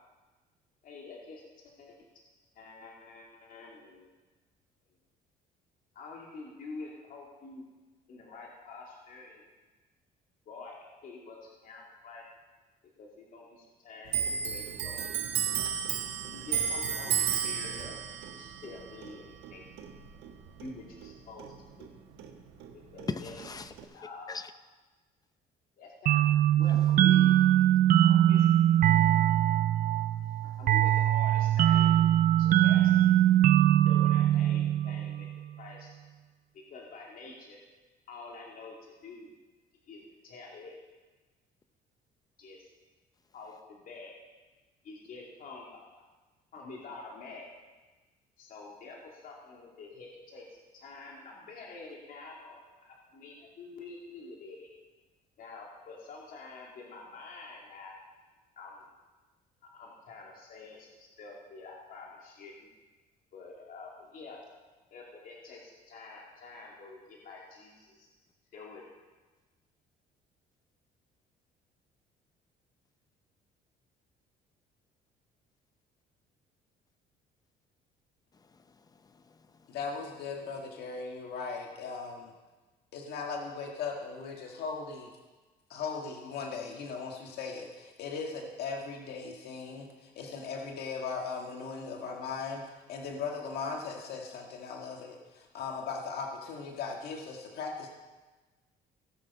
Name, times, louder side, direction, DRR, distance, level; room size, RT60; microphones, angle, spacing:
voice 1, 0.8-2.1 2.5-4.1 5.9-7.6 8.1-9.4 10.5-12.3 13.0-15.1 16.3-18.0 18.4-19.6 20.6-21.9 22.7-23.3 23.9-24.4 25.8-26.3 26.5-27.4 27.9-28.5 30.4-32.0 32.4-32.9 33.8-35.3 35.6-35.9 36.5-37.6 38.1-39.3 39.9-40.8 42.4-42.7 43.3-44.2 44.8-45.8 46.5-47.5 48.4-50.5 50.7-54.7 55.4-58.0 58.6-58.9 59.6-62.7 63.3-64.5 64.9-68.1 68.5-68.8, left 3 dB, 55° left, -2 dB, 2.5 m, -47 dB
Clock, 14.1-21.1 21.4-22.7 23.0-23.8, right 8 dB, 85° right, 1.3 m, -33 dB
voice 2, 23.1-24.0 24.3-24.5 78.4-79.4, left 4 dB, 20° left, 11 dB, 0.6 m, -40 dB
sound 1, 26.1-35.4, right 12 dB, 55° right, 0.4 m, -22 dB
voice 3, 79.7-82.3 82.9-85.1 85.7-92.6 92.9-97.9, left 5 dB, 75° left, 1 dB, 1.7 m, -38 dB
18.0 x 6.4 x 5.5 m, 1.2 s
cardioid pair, 110°, 17 cm